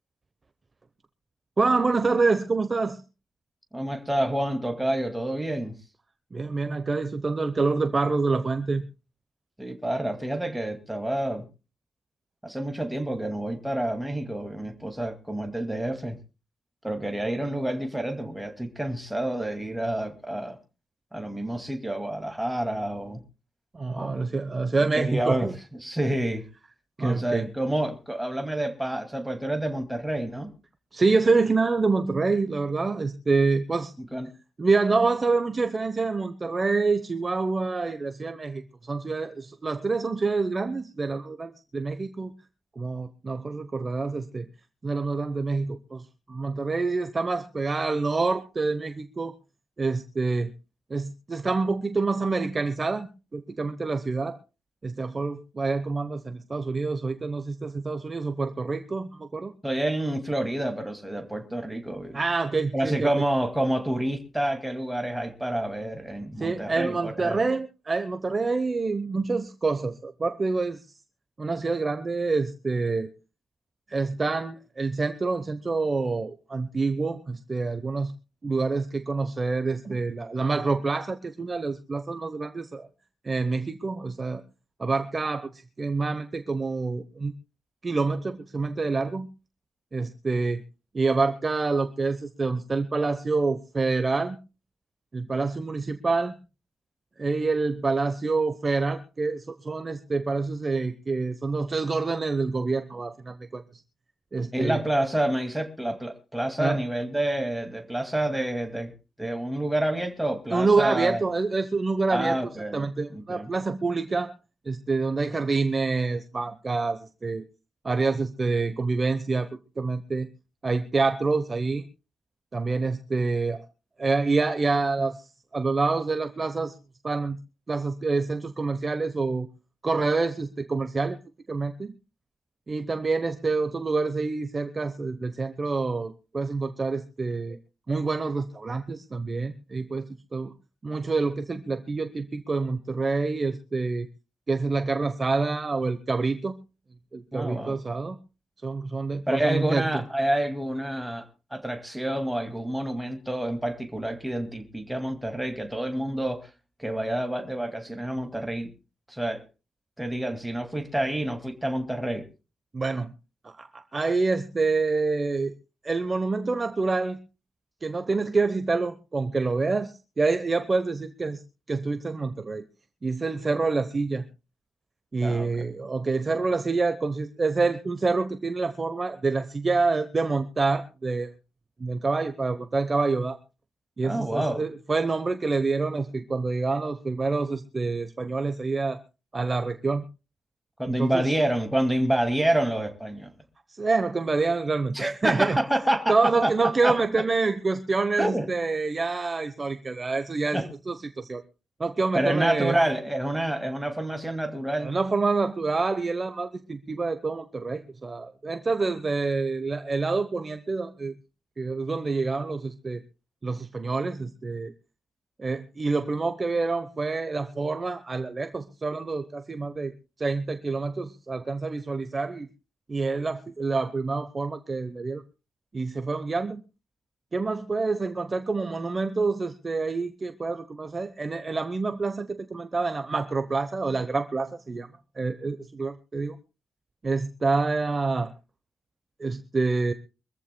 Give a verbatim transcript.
Juan, buenas tardes, ¿cómo estás? ¿Cómo está Juan Tocayo? ¿Todo bien? Bien, bien, acá disfrutando del calor de Parros de la Fuente. Sí, Parra. Fíjate que estaba hace mucho tiempo que no voy para México, porque mi esposa, como es del D F, pero quería ir a un lugar diferente porque ya estoy cansado de ir a, a, a los mismos sitios, a Guadalajara o, Ah, la o ciudad, la Ciudad de quería México. ver, sí, que, o Ok. sea, ¿cómo? Co- Háblame de paz, o sea, porque tú eres de Monterrey, ¿no? Sí, yo soy original de Monterrey, la verdad. Este, pues, Ok. mira, no vas a ver mucha diferencia de Monterrey, Chihuahua y la Ciudad de México. Son ciudades, las tres son ciudades grandes, de las más grandes de México, como a lo mejor recordarás, este, una de las más grandes de México. Pues Monterrey está más pegada al norte de México, este, es- está un poquito más americanizada, prácticamente la ciudad. Este, a lo mejor vaya como andas en Estados Unidos, ahorita no sé si estás en Estados Unidos o Puerto Rico, no me acuerdo. Estoy en Florida, pero soy de Puerto Rico. güey. Ah, ok, Pero sí, así fíjate. como, como turista, ¿qué lugares hay para ver en Sí, en Monterrey, por ejemplo? Monterrey, hay, en Monterrey hay muchas cosas. Aparte, digo, es una ciudad grande, este, están el centro, el centro antiguo, este, algunos lugares que conocer, este, la, la Macroplaza, que es una de las plazas más grandes ah, en México, o sea, abarca aproximadamente como un kilómetro aproximadamente de largo, este, y abarca lo que es, este, donde está el Palacio Federal, el Palacio Municipal, y el Palacio Federal, que son, son, este, palacios eh, que son los tres órdenes del gobierno, a final de cuentas. Es la Este, plaza, me dice la pla- plaza a ah, nivel de, de plaza de, de, de un lugar abierto o un lugar plaza. abierto, es, es un lugar Ah, abierto, ok, exactamente, ok. una plaza pública, este, donde hay jardines, bancas, este, áreas este, de convivencia, prácticamente, hay teatros ahí, también, este, eh, y, a, y a las- a los lados de las plazas están plazas, eh, centros comerciales o corredores este, comerciales, prácticamente. Y también este, otros lugares ahí cerca del centro puedes encontrar este, muy buenos restaurantes también. Ahí puedes disfrutar mucho de lo que es el platillo típico de Monterrey, este, que es la carne asada o el cabrito, el Ah, cabrito wow. asado. Son, son de ¿Pero hay cosas muy alguna, características. hay alguna atracción o algún monumento en particular que identifique a Monterrey, que todo el mundo que vaya de va- de vacaciones a Monterrey, o sea, te digan, si no fuiste ahí, no fuiste a Monterrey? Bueno, hay este, el monumento natural, que no tienes que ir a visitarlo, con que lo veas, ya, ya puedes decir que, es- que estuviste en Monterrey. Y es el Cerro de la Silla. Ah, ok. Y, ok, el Cerro de la Silla consiste, es el- un cerro que tiene la forma de la silla de montar de, del caballo, para montar el caballo, ¿verdad? Y ese Ah, es- es- wow. eh, fue el nombre que le dieron este, cuando llegaban los primeros este, españoles ahí a, a la región. Cuando Entonces, invadieron, cuando invadieron los españoles. bueno, que invadieron realmente. Todo, no, no quiero meterme en cuestiones este, ya históricas, ¿verdad? Eso ya es, esto es situación. No quiero Pero es meterme natural, es una, es una formación de natural. una forma natural y es la más distintiva de todo Monterrey. O sea, entras desde la- el lado poniente, donde, que es donde llegaron los, este, los españoles, este, eh, y lo primero que vieron fue la forma a lo lejos. Estoy hablando de casi más de treinta kilómetros, se alcanza a visualizar y, y es la, la primera forma que le vieron y se fueron guiando. ¿Qué más puedes encontrar como monumentos este, ahí que puedas reconocer? En, en la misma plaza que te comentaba, en la Macroplaza o la Gran Plaza se llama, eh, es un lugar que te digo, está este,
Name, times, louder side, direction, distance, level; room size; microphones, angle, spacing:
voice 1, 1.6-3.0 6.3-8.8 23.7-25.5 27.0-27.5 30.9-33.9 34.6-42.3 42.8-44.5 44.8-49.3 49.8-50.5 50.9-54.4 54.8-59.5 62.1-63.1 66.4-70.9 71.4-73.1 73.9-78.1 78.4-82.9 83.2-84.4 84.8-87.3 87.8-89.3 89.9-90.6 90.9-94.4 95.1-96.3 97.2-103.8 104.3-104.8 106.6-106.8 110.5-112.4 112.7-114.3 114.6-117.4 117.8-119.5 119.8-120.3 120.6-121.8 122.5-123.7 124.0-126.7 127.0-127.4 127.7-129.5 129.8-131.2 131.5-131.9 132.7-137.6 137.9-140.5 140.8-144.1 144.5-146.6 147.1-148.2 148.6-150.0 162.7-163.1 163.4-165.5 165.8-167.2 167.8-171.4 171.7-172.6 173.0-174.2 175.1-181.3 181.8-183.4 184.0-189.0 189.3-190.0 190.9-191.3 193.7-195.6 196.1-200.6 200.9-201.4 201.8-202.8 204.8-211.1 211.6-213.0 213.4-214.7 215.4-219.9 220.2-222.5 222.9-225.2 225.7-226.6 227.3-234.9 235.2-236.4 237.0-238.3 239.2-239.9, right 3 dB, 25° right, 0.9 m, -27 dB
voice 2, 3.7-5.8 9.6-11.5 12.4-16.2 16.8-20.6 21.1-23.2 23.9-24.2 25.0-25.5 25.8-26.4 27.0-30.5 34.1-34.3 59.6-62.2 62.7-67.4 104.5-108.9 109.2-111.2 112.1-113.5 147.3-147.8 149.3-156.5 156.8-158.7 159.1-159.4 160.0-162.2 175.2-175.5 184.0-184.6 190.8-193.3 194.9-196.5 196.8-197.0 198.2-198.5 200.5-200.7 202.1-204.9, right 1 dB, 5° right, 2.3 m, -28 dB
24.5 x 14.5 x 2.2 m
wide cardioid pair, 145°, 0 cm